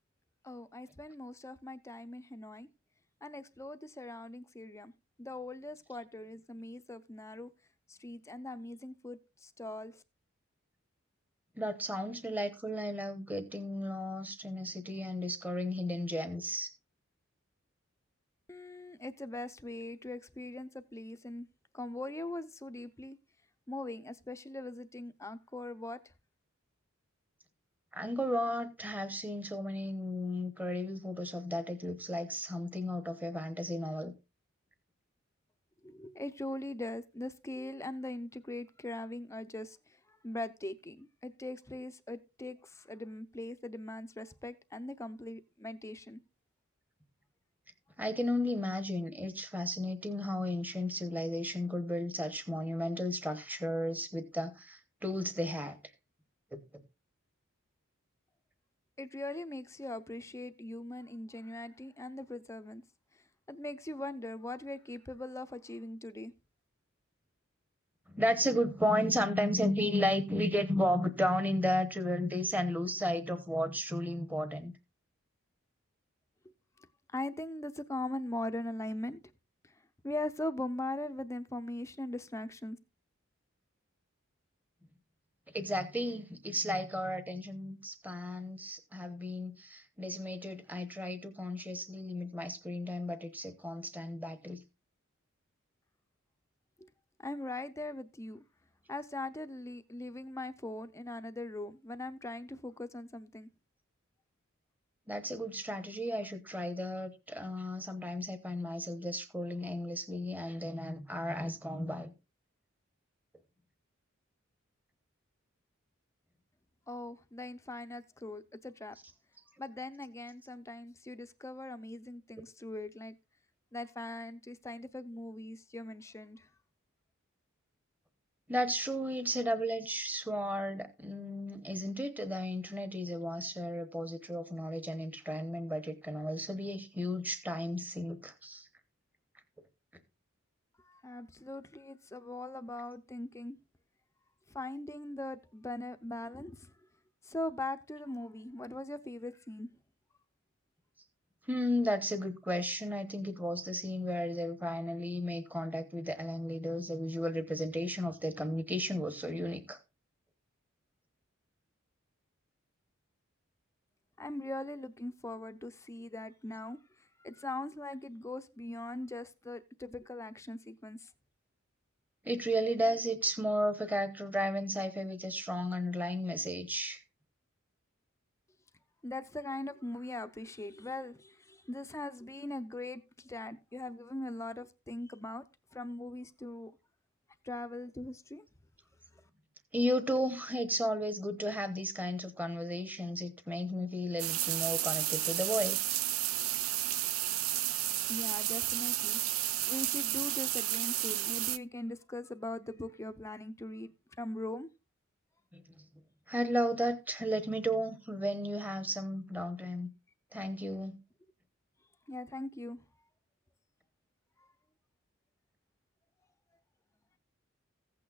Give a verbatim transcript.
Oh, I spent most of my time in Hanoi and explored the surrounding area. The oldest quarter is a maze of narrow streets and the amazing food stalls. That sounds delightful. I love getting lost in a city and discovering hidden gems. Mm, it's the best way to experience a place, and Cambodia was so deeply moving, especially visiting Angkor Wat. Angkor Wat, have seen so many incredible photos of that. It looks like something out of a fantasy novel. It really does. The scale and the intricate carving are just breathtaking. It takes place. It takes a dem- place that demands respect and the complementation. I can only imagine. It's fascinating how ancient civilization could build such monumental structures with the tools they had. It really makes you appreciate human ingenuity and the perseverance. It makes you wonder what we are capable of achieving today. That's a good point. Sometimes I feel like we get bogged down in the trivialities and lose sight of what's truly important. I think that's a common modern alignment. We are so bombarded with information and distractions. Exactly. It's like our attention spans have been decimated. I try to consciously limit my screen time, but it's a constant battle. I'm right there with you. I've started le- leaving my phone in another room when I'm trying to focus on something. That's a good strategy. I should try that. Uh, sometimes I find myself just scrolling aimlessly and then an hour has gone by. Oh, the infinite scroll. It's a trap. But then again, sometimes you discover amazing things through it, like that fantasy scientific movies you mentioned. That's true. It's a double-edged sword, mm, isn't it? The internet is a vast uh, repository of knowledge and entertainment, but it can also be a huge time sink. Absolutely, it's all about thinking, finding that bana- balance. So, back to the movie. What was your favorite scene? Hmm, that's a good question. I think it was the scene where they finally made contact with the alien leaders. The visual representation of their communication was so unique. I'm really looking forward to see that now. It sounds like it goes beyond just the typical action sequence. It really does. It's more of a character-driven sci-fi with a strong underlying message. That's the kind of movie I appreciate. Well, this has been a great chat. You have given me a lot of think about from movies to travel to history. You too. It's always good to have these kinds of conversations. It makes me feel a little more connected to the world. Yeah, definitely. We should do this again soon. Maybe we can discuss about the book you're planning to read from Rome. I love that. Let me know when you have some downtime. Thank you. Yeah, thank you.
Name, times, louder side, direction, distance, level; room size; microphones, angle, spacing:
voice 1, 0.4-2.7 3.2-4.9 5.2-7.5 7.9-10.0 18.5-21.5 21.7-23.2 23.7-26.0 35.8-39.8 40.1-46.2 59.0-62.8 63.5-66.3 77.1-79.2 80.0-82.8 96.8-96.9 97.2-98.4 98.9-103.5 116.9-119.0 119.6-123.1 123.7-126.5 140.9-143.6 144.5-146.7 147.2-149.7 164.2-166.8 167.2-171.1 179.0-185.4 185.7-186.7 187.4-188.4 198.1-199.2 199.7-203.9 204.2-204.7 212.1-212.8, left 1 dB, 15° left, 0.6 m, -41 dB
voice 2, 11.6-16.7 27.9-34.1 48.0-55.8 56.5-56.6 68.1-74.7 85.5-94.6 105.1-112.1 128.5-138.7 151.5-159.8 172.2-177.0 189.7-195.8 205.5-205.8 206.3-209.9 210.3-211.0, equal, 10° right, 0.9 m, -34 dB
sound 1, 194.2-201.6, right 14 dB, 85° right, 0.4 m, -32 dB
15.0 x 8.6 x 2.3 m
head